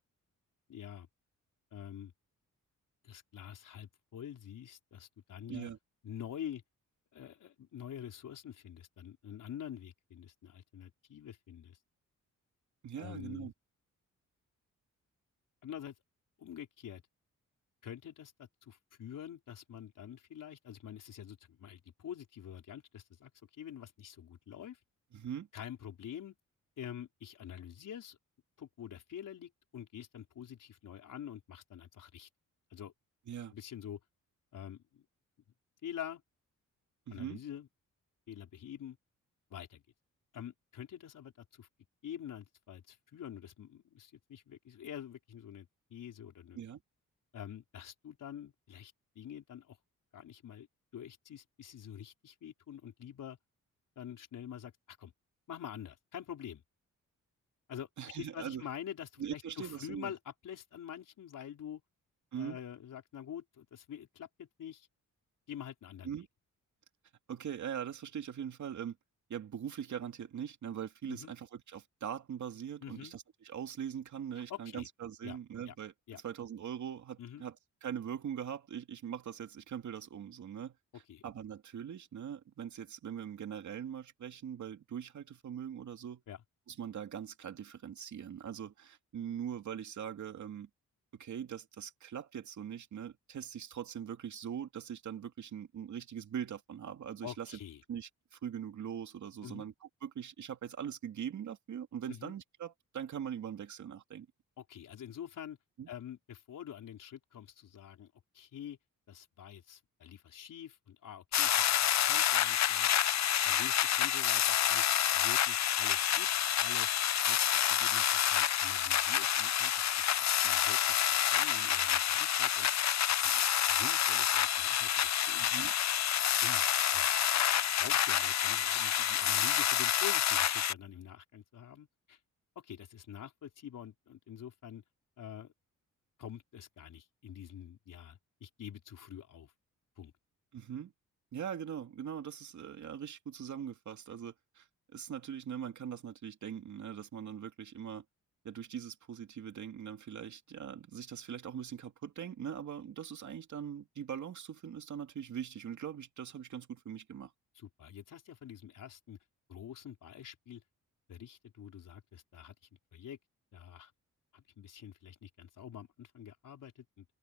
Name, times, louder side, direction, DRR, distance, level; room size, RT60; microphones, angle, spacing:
voice 1, 0.7-1.1 1.7-2.1 3.0-5.7 6.0-6.6 7.1-11.8 13.0-13.5 15.6-15.9 16.4-17.0 17.8-24.8 25.5-26.4 26.8-28.2 28.6-32.3 32.7-32.9 33.5-34.0 34.5-35.0 35.8-36.2 37.1-37.7 38.3-39.0 39.5-39.8 40.3-41.7 42.0-46.6 47.3-49.8 50.1-50.7 50.9-53.4 54.0-55.1 55.5-56.6 57.7-57.9 58.2-61.8 62.4-64.9 65.5-66.1 71.1-71.3 72.8-73.1 74.4-74.9 75.2-75.4 75.7-75.8 76.1-76.2 77.2-77.5 80.9-81.2 86.3-86.4 97.2-97.8 99.4-99.7 102.1-102.4 104.6-105.6 105.9-108.8 109.1-112.9 113.4-114.8 115.1-116.3 116.6-120.1 120.4-122.7 123.1-123.4 123.7-125.7 126.4-126.6 126.9-127.1 127.8-132.2 132.5-134.8 135.2-135.5 136.2-139.5 140.0-140.1 157.5-159.2 159.5-160.6 161.1-162.5 162.9-163.2 163.5-163.9 164.3-167.0, left 9 dB, 75° left, 4.7 m, -47 dB
voice 2, 12.8-13.5 25.1-25.5 33.3-33.5 37.1-37.4 46.6-46.8 58.0-58.7 59.2-60.1 62.3-62.6 66.0-66.3 67.3-69.0 69.3-77.5 77.8-80.8 81.2-86.2 86.7-90.7 91.1-97.5 97.9-99.7 100.0-104.3 105.8-105.9 125.4-125.7 140.5-140.9 141.3-144.7 144.9-148.0 148.4-157.3, right 9 dB, 65° right, 2.4 m, -42 dB
sound 1, 111.3-130.7, left 11 dB, 60° left, 0.7 m, -28 dB
open air
wide cardioid pair, 130°, 32 cm